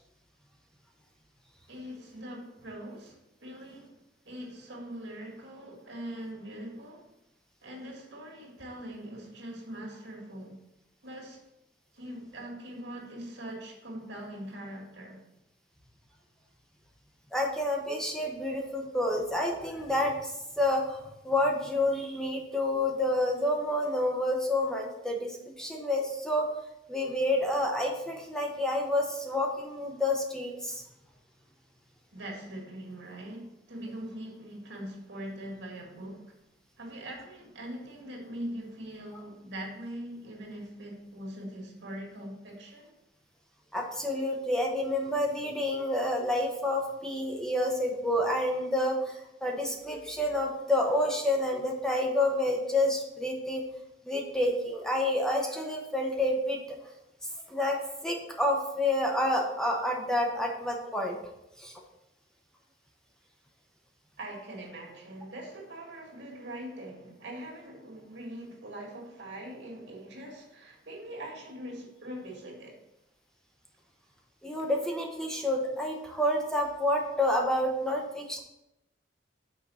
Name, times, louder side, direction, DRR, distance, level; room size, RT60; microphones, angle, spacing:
voice 1, 1.7-3.9 4.2-7.1 7.6-10.6 11.0-11.4 11.9-15.2 32.1-36.3 36.8-42.9 64.2-72.8, right 1 dB, 80° right, -1 dB, 2.1 m, -42 dB
voice 2, 17.3-20.2 20.6-21.0 21.2-26.5 26.9-30.8 43.7-49.2 49.4-53.6 54.1-56.6 57.5-61.2 61.6-61.7 74.4-78.4, left 1 dB, 5° left, 0 dB, 0.8 m, -29 dB
6.0 x 4.6 x 5.5 m, 0.87 s
head